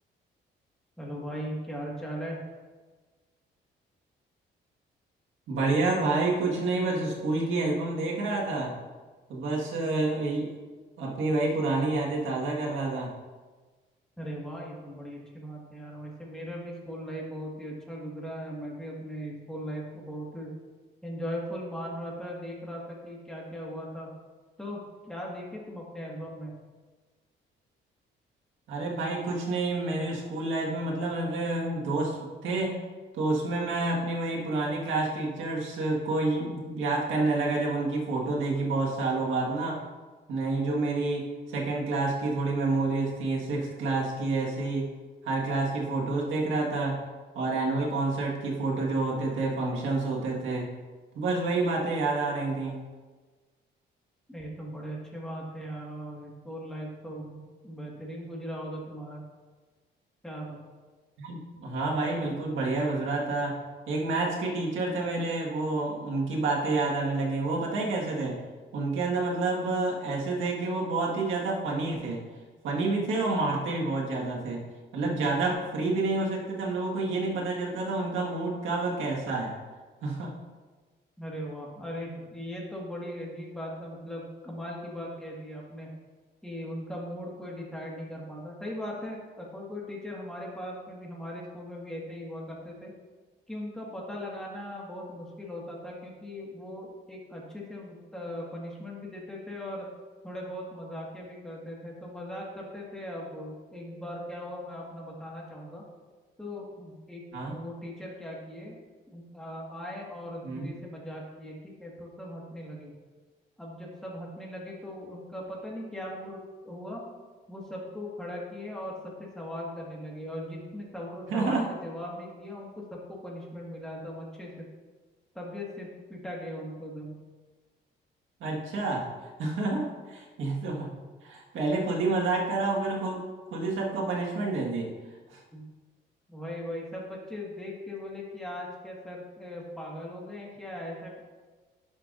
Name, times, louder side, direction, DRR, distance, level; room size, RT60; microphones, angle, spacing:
voice 1, 1.0-2.4 14.2-20.5 21.0-24.1 24.6-24.8 25.1-26.5 54.3-59.2 60.2-60.6 81.2-85.9 86.4-92.9 93.5-99.9 100.2-105.8 106.4-107.2 107.5-108.8 109.1-112.9 113.6-117.0 117.5-124.7 125.3-127.1 135.5-135.6 136.3-141.2, equal, 5° left, -3 dB, 1.8 m, -39 dB
voice 2, 5.5-8.8 9.3-10.5 11.0-13.1 28.7-32.8 33.2-39.8 40.3-44.9 45.2-47.0 47.4-50.7 51.2-52.8 61.2-63.6 63.9-68.4 68.7-72.2 72.6-74.6 74.9-79.6 80.0-80.3 107.3-107.6 110.4-110.7 121.3-121.7 128.4-129.1 129.4-130.9 131.2-134.9 135.3-135.4, right 3 dB, 80° right, -3 dB, 1.7 m, -29 dB
11.5 x 5.7 x 2.6 m, 1.3 s
cardioid pair, 90°, 20 cm